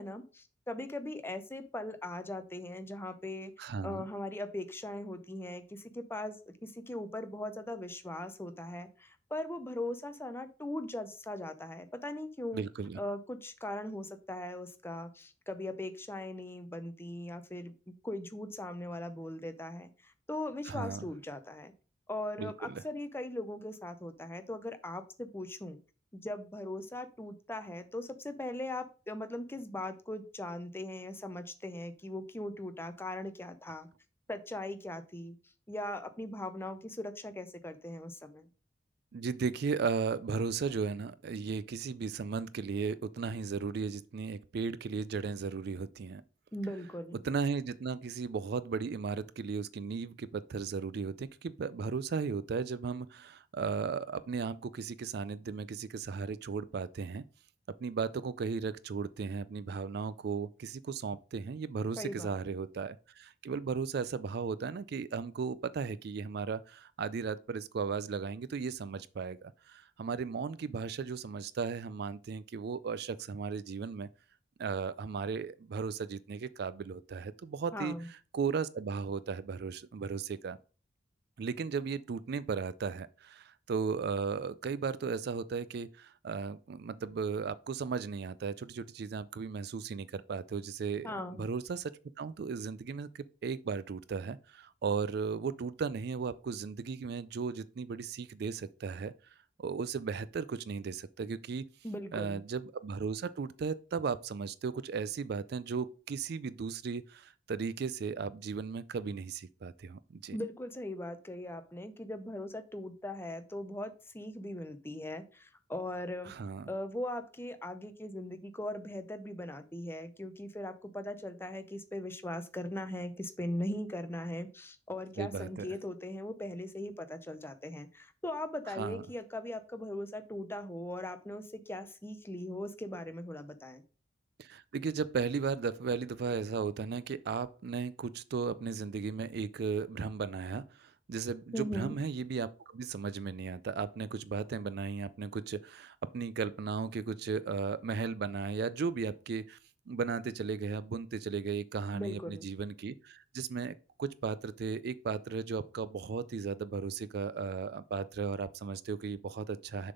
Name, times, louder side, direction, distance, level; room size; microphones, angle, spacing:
voice 1, 0.0-12.6 13.0-21.7 22.1-25.8 26.1-33.9 34.3-35.4 35.7-38.5 46.5-47.2 62.0-62.6 77.7-78.1 91.0-91.4 101.8-102.4 110.3-116.4 116.7-133.8 141.5-142.0 151.9-152.5, left 1 dB, 15° left, 0.6 m, -40 dB
voice 2, 3.6-4.0 12.5-13.0 20.7-21.1 22.4-22.8 39.1-46.2 47.2-57.2 57.8-74.1 74.6-77.9 78.3-80.6 81.4-99.1 99.6-101.6 102.1-110.4 116.3-116.7 125.2-125.7 128.7-129.0 134.4-149.6 149.9-159.9, right 5 dB, 60° right, 0.4 m, -36 dB
6.8 x 3.7 x 5.1 m
head